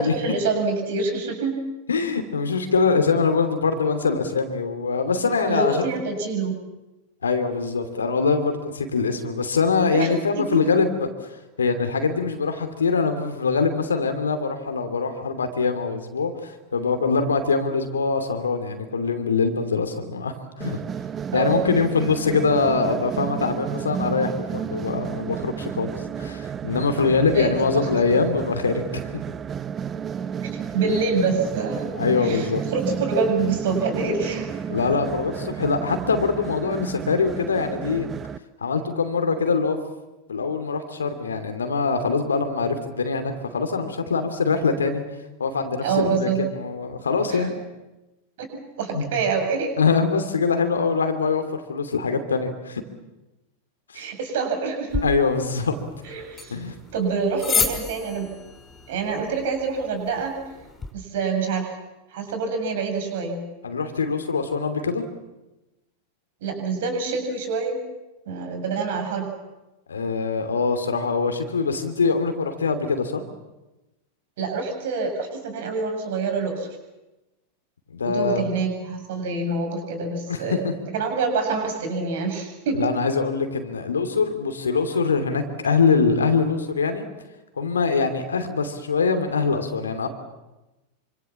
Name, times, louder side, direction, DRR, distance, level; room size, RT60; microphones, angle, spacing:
voice 1, 0.0-1.6 5.5-6.5 9.9-10.6 21.3-21.8 27.3-27.7 30.5-31.9 32.2-34.5 45.8-46.5 47.3-47.5 48.4-49.7 53.9-55.1 56.0-56.6 56.9-58.3 58.9-60.4 60.9-61.7 62.1-63.4 66.4-67.8 68.3-69.3 74.4-76.7 78.0-80.6 80.9-82.9, right 4 dB, 55° right, 5 dB, 7.1 m, -26 dB
voice 2, 1.9-5.9 7.2-20.8 21.3-29.0 32.0-32.6 34.7-38.1 38.6-39.8 40.3-45.0 45.4-47.5 48.9-49.2 49.8-52.8 53.9-54.1 55.0-55.8 56.5-56.7 63.6-65.0 69.9-73.2 77.9-78.4 80.3-80.7 82.7-87.0 87.6-90.1, left 4 dB, 70° left, 7 dB, 2.8 m, -23 dB
sound 1, 20.6-38.4, right 8 dB, 25° right, 0.8 m, -32 dB
sound 2, 54.9-60.9, left 4 dB, 15° left, 5.5 m, -32 dB
27.0 x 26.0 x 7.3 m, 1.0 s
figure-of-eight pair, 90°, 0 cm